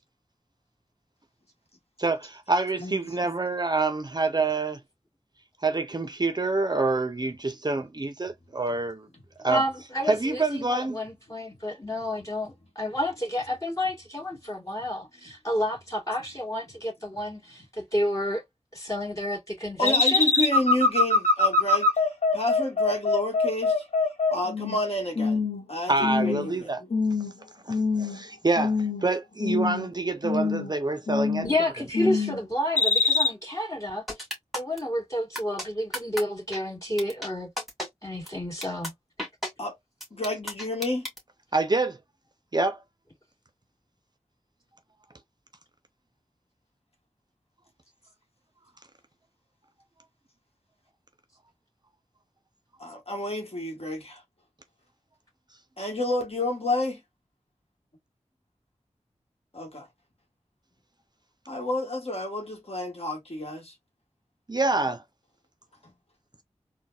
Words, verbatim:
So, Iris, you've never um, had a had a computer, or you just don't use it, or um, um, I was have you been blind at one point? But no, I don't. I wanted to get. I've been wanting to get one for a while. A laptop. Actually, I wanted to get the one that they were selling there at the convention. Oh, I just created a new game, uh, Greg. Password Greg lowercase. Uh, come on in again. Uh, I will do that. Yeah, but you wanted to get the one that they were selling at. Yeah, computers for the blind, but because I'm in Canada, it wouldn't have worked out too well because we couldn't be able to guarantee it or anything. So, uh, Greg, did you hear me? I did. Yep. Uh, I'm waiting for you, Greg. Angelo, do you want to play? Okay. I will. That's all right. We'll just play and talk to you guys. Yeah.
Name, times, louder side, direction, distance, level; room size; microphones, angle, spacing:
voice 1, 2.0-4.8 5.6-9.1 9.4-9.6 10.1-11.0 25.9-26.8 27.7-31.5 41.5-42.0 42.5-42.8 64.5-65.0, right 3 dB, 35° right, 0.5 m, -26 dB
voice 2, 9.4-18.4 18.7-20.2 31.4-34.0 34.5-37.5 38.0-38.9, left 1 dB, 25° left, 2.0 m, -30 dB
voice 3, 19.8-22.0 22.3-23.7 24.3-25.4 25.7-25.9 26.2-26.7 39.6-39.7 40.1-41.1 52.8-54.2 55.8-57.0 59.5-59.9 61.5-63.7, left 1 dB, 55° left, 1.1 m, -30 dB
sound 1, 19.9-24.8 25.2-25.6 26.0-26.5 26.9-27.3 27.7-28.2 28.6-29.1 29.4-29.9 30.2-30.7 31.1-31.6 31.9-32.4 32.8-33.3, left 3 dB, 80° left, 1.0 m, -23 dB
sound 2, 34.1-34.8 35.3-35.6 35.9-36.2 36.5-36.6 37.0-37.3 37.6-37.9 38.3-38.4 38.6-38.9 39.2-39.5 40.0-41.2, left 1 dB, ahead, 1.7 m, -32 dB
4.0 x 2.1 x 2.3 m
wide cardioid pair, 45°, 12 cm